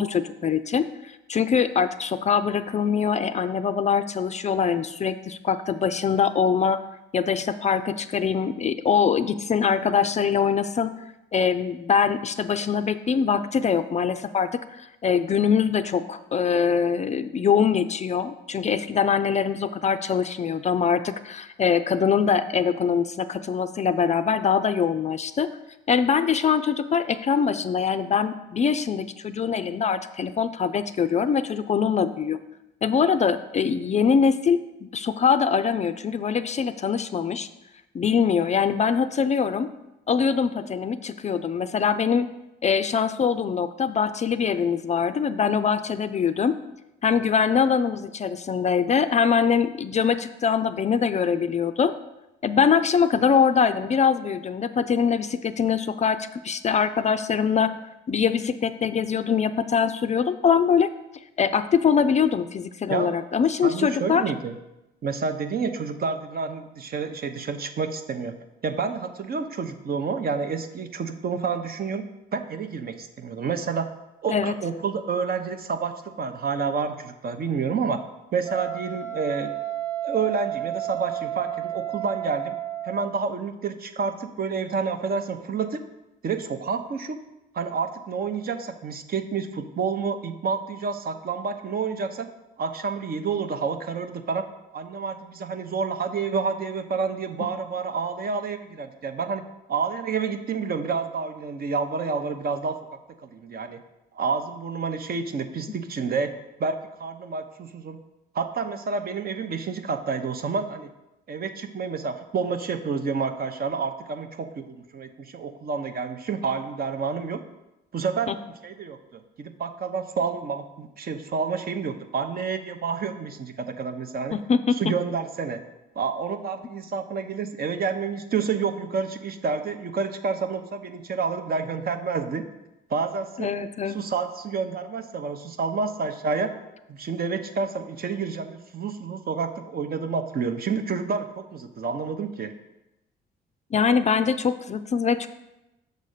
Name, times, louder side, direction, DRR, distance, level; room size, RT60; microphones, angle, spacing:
voice 1, 0.0-6.8 7.1-10.9 11.3-25.5 25.9-32.4 32.8-37.5 37.9-39.7 40.1-42.3 42.6-46.6 47.0-51.9 52.4-56.2 56.4-57.7 58.1-60.9 61.4-64.2 74.3-74.5 97.4-97.5 118.3-118.4 124.3-124.8 133.4-134.0 143.7-145.3, left 6 dB, 35° left, 11 dB, 0.4 m, -23 dB
voice 2, 63.6-64.6 65.0-68.4 68.6-72.1 72.3-73.9 74.2-78.0 78.3-79.5 80.0-82.5 82.8-85.8 86.2-87.2 87.5-92.3 92.6-94.4 94.7-99.4 99.7-102.7 103.2-103.8 104.1-106.3 106.6-108.0 108.3-110.9 111.3-117.4 117.9-118.4 118.6-124.4 124.7-125.6 126.0-132.4 132.9-133.5 133.9-136.5 136.9-142.5, right 5 dB, 50° right, 8 dB, 0.8 m, -29 dB
Wind instrument woodwind instrument, 78.4-83.1, right 12 dB, 15° right, 0.8 m, -32 dB
6.5 x 4.1 x 6.5 m, 0.93 s
cardioid pair, 90°, 20 cm